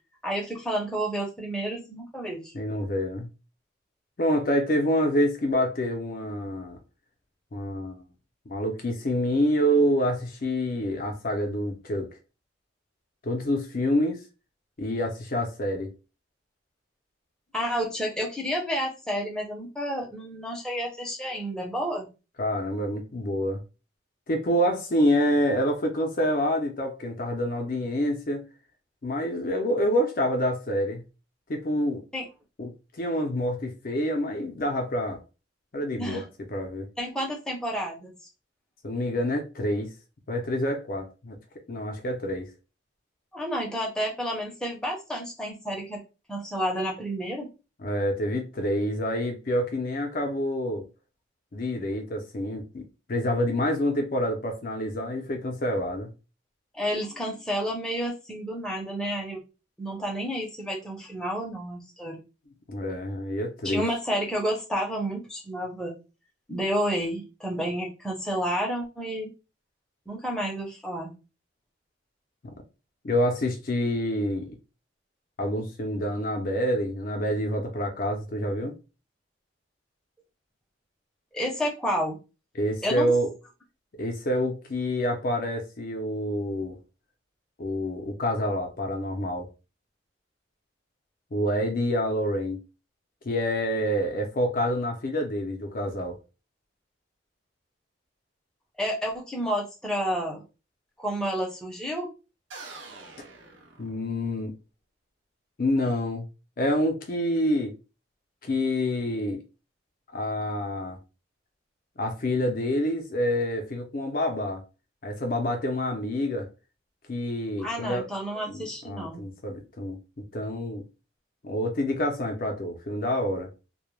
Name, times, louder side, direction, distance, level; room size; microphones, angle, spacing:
voice 1, 0.2-2.5 17.5-22.1 32.1-32.2 36.0-36.3 37.0-38.1 43.3-46.0 46.3-47.5 56.7-59.4 59.8-62.2 63.6-66.0 66.5-69.3 70.1-71.1 81.3-82.2 82.8-83.1 98.8-100.4 101.0-102.1 117.6-119.2, equal, 5° left, 0.6 m, -30 dB
voice 2, 2.5-3.3 4.2-6.8 7.5-8.0 8.5-12.1 13.2-14.2 14.8-15.9 22.4-23.6 24.3-28.4 29.0-31.0 31.5-32.0 32.6-35.2 35.7-36.2 36.5-36.9 38.8-39.9 40.3-41.4 41.7-42.5 47.8-50.9 51.5-52.8 53.1-56.1 62.7-63.9 72.4-72.5 73.0-74.6 75.4-78.8 82.5-83.3 84.0-86.8 87.6-89.5 91.3-92.6 93.2-96.2 103.8-104.5 105.6-106.2 106.6-107.7 108.4-109.4 110.1-111.0 112.0-114.6 115.0-116.5 117.1-118.1 118.5-120.8 121.4-123.5, equal, 50° left, 0.5 m, -27 dB
sound 1, 102.5-104.4, right 3 dB, 85° right, 0.6 m, -45 dB
2.2 x 2.1 x 3.0 m
head